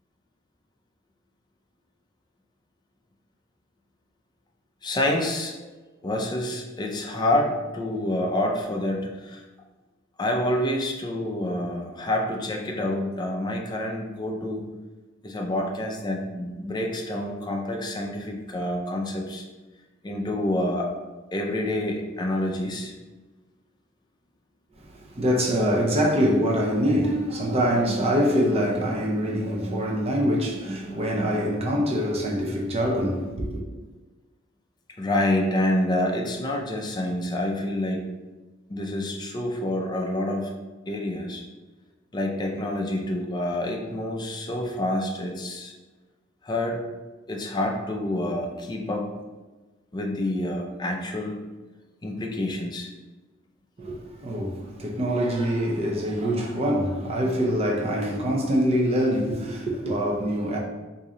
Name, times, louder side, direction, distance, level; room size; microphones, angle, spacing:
voice 1, 4.8-5.7 6.0-9.4 10.2-14.7 15.2-19.4 20.0-20.9 21.3-22.9 35.0-38.1 38.7-40.5 40.9-41.4 42.1-45.7 46.4-46.8 47.3-49.1 49.9-51.4 52.0-52.9, left 1 dB, 20° left, 0.4 m, -27 dB
voice 2, 24.8-33.6 53.8-60.6, equal, 30° right, 0.6 m, -24 dB
3.0 x 2.7 x 3.7 m
head